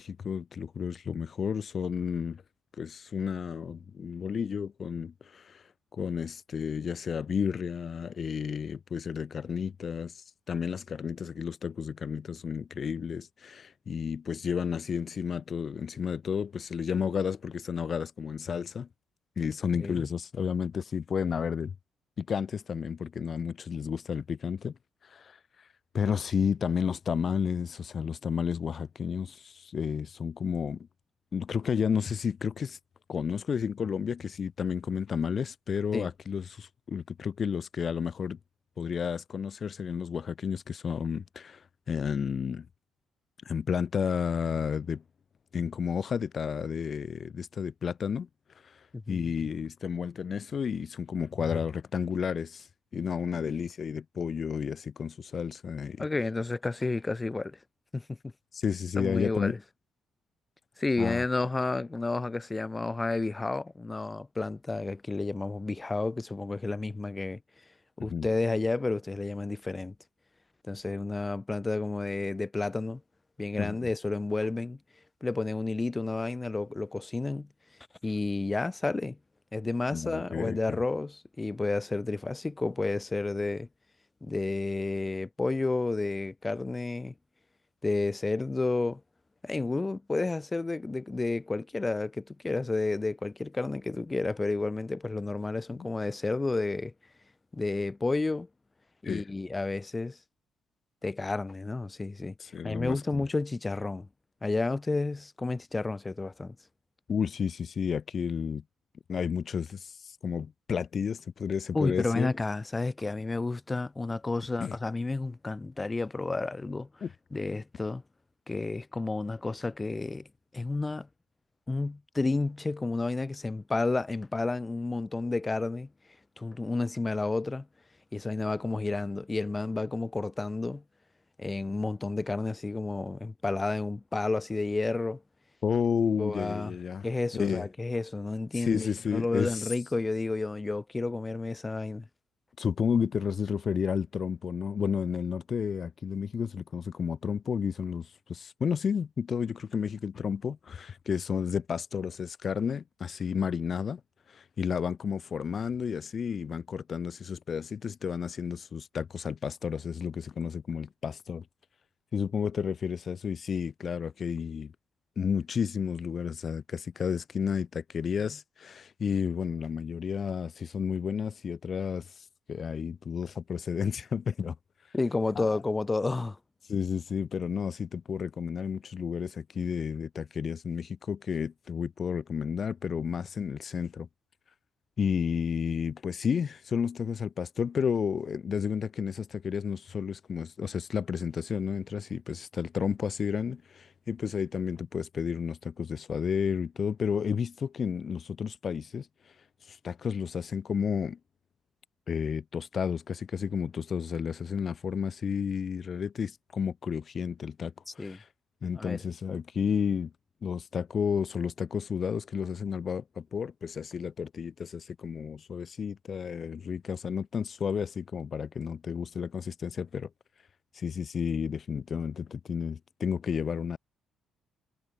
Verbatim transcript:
México, te lo juro, es lo mejor. Son pues una, un bolillo con, con este, ya sea birria, eh, puede ser de carnitas. También las carnitas, aquí los tacos de carnitas son increíbles. Y pues llevan así encima todo, encima de todo, pues se les llama ahogadas porque están ahogadas como en salsa. Y son Ok. increíbles. O sea, obviamente sí pueden haber de picantes también, porque no a muchos les gusta el picante. Pero sí, también los tamales, o sea, los tamales oaxaqueños eh, son como, no, creo que allá, no sé si, creo que es- conozco decir en Colombia que sí también comen tamales, pero Sí, aquí los, lo que creo que los que a lo mejor podrías conocer serían los oaxaqueños que son en, en planta de, en como hoja de, ta- de, de esta de plátano ujú, y está envuelta en eso y son como cuadrados rectangulares. Y no, una delicia y de pollo y así con su salsa. ok, entonces casi, casi iguales. Sí, sí, sí, Son muy allá también. iguales. Sí, viene Ah, una hoja, una hoja que se llama hoja de bijao, una planta que aquí le llamamos bijao, que supongo que es la misma que ujú, ustedes allá, pero ustedes la llaman diferente. Entonces, una planta como de, de plátano bien grande, ujú. eso lo envuelven, le ponen un hilito, una vaina, lo, lo cocinan y ya sale. Es de masa Ok, o es de ok. arroz y puede ser trifásico, puede ser de, de pollo, de carne, de cerdo. Eh, incluso puedes hacer de, de- de cualquiera que tú quieras, de, de cualquier carne que tú quieras, pero igualmente pues los normales son como de cerdo, de, de pollo Sí, y a veces de carne, ¿no? Sí, sí. sí, A mí lo me más gusta común. mucho el chicharrón. Allá ustedes comen chicharrón, ¿cierto? Bastante. Uy, sí, sí, sí, aquí el- hay muchos como platillos, se podría, se Uy, podría pero ven decir. acá, ¿sabes qué? A mí me gusta una cosa, o sea, a mí me encantaría probar algo de esto, que es como una cosa que es una, un trinche, como una vaina que se empala, empalan un montón de carne, tum, tum, una encima de la otra, y esa vaina va como girando, y el man va como cortando en un montón de carne así como empalada en un palo así de hierro. Oh, O, ya, ya, ya, ah, ¿qué ya. es eso? O sea, Eh, ¿qué es eso? No sí, entiendo. sí, Yo sí, lo veo tan rico, es... yo digo, yo, yo quiero comerme esa vaina. Supongo que te vas a referir al trompo, ¿no? Bueno, en el norte aquí de México se le conoce como trompo, aquí son los, pues, bueno, sí, en todo yo creo que en México el trompo, que son de pastor, o sea, es carne así marinada, y la van como formando y así, y van cortando así sus pedacitos y te van haciendo sus tacos al pastor, o sea, es lo que se conoce como el pastor. Sí, supongo que te refieres a eso, y sí, claro, aquí hay muchísimos lugares, a casi cada esquina hay taquerías, y bueno, la mayoría sí son muy buenas y otras que hay dudosa procedencia, pero Sí, como todo, ah, como todo. sí, sí, sí, pero no, sí te puedo recomendar, hay muchos lugares aquí de, de taquerías en México que te voy, puedo recomendar, pero más en el centro. Y pues sí, son los tacos al pastor, pero eh, das de cuenta que en esas taquerías no solo es como, es- o sea, es la presentación, ¿no? Entras y pues está el trompo así grande y pues ahí también te puedes pedir unos tacos de suadero y todo, pero he visto que en los otros países sus tacos los hacen como eh, tostados, casi casi como tostados, o sea, les hacen la forma así rareta y es como crujiente el taco. Sí. A ver, Entonces aquí los tacos o los tacos sudados que los hacen al va- vapor, pues así la tortillita se hace como suavecita, eh, rica, o sea, no tan suave así como para que no te guste la consistencia, pero sí, sí, sí, definitivamente te tienes, tengo que llevar una.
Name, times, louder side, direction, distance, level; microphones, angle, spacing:
voice 1, 0.0-2.4 2.8-5.6 5.9-18.9 19.4-21.7 22.2-24.7 25.0-25.4 25.9-30.9 31.3-32.8 33.1-38.4 38.8-42.7 43.4-45.0 45.5-48.3 48.6-48.8 49.1-52.7 52.9-56.1 58.5-59.6 61.0-61.2 68.0-68.3 73.6-73.9 79.9-80.8 95.7-95.9 99.0-99.3 102.4-103.2 107.1-108.6 109.1-112.3 114.6-114.8 117.0-117.1 135.6-137.1 137.4-137.6 138.5-139.7 142.6-154.0 154.3-161.4 162.1-164.7 165.2-174.6 175.4-175.5 176.7-184.1 185.0-199.1 199.6-201.2 202.1-208.3 208.6-210.1 210.4-220.1 220.7-223.8, left 7 dB, 50° left, 2.4 m, -32 dB
voice 2, 48.9-49.3 56.0-57.6 57.9-58.0 59.0-59.6 60.8-67.4 68.0-69.9 70.7-73.0 73.4-74.8 75.2-77.5 78.0-79.2 79.5-83.7 84.2-87.1 87.8-89.0 89.4-96.9 97.5-98.5 99.0-100.2 101.0-102.3 102.6-104.1 104.4-106.6 111.7-116.9 117.3-118.0 118.5-120.3 120.5-121.1 121.7-125.9 126.4-127.7 128.1-130.8 131.4-135.2 136.2-136.7 137.0-138.9 139.1-142.0 174.9-176.4 207.9-208.2 208.7-209.0, left 3 dB, 20° left, 2.3 m, -31 dB
cardioid pair, 90°, 0 cm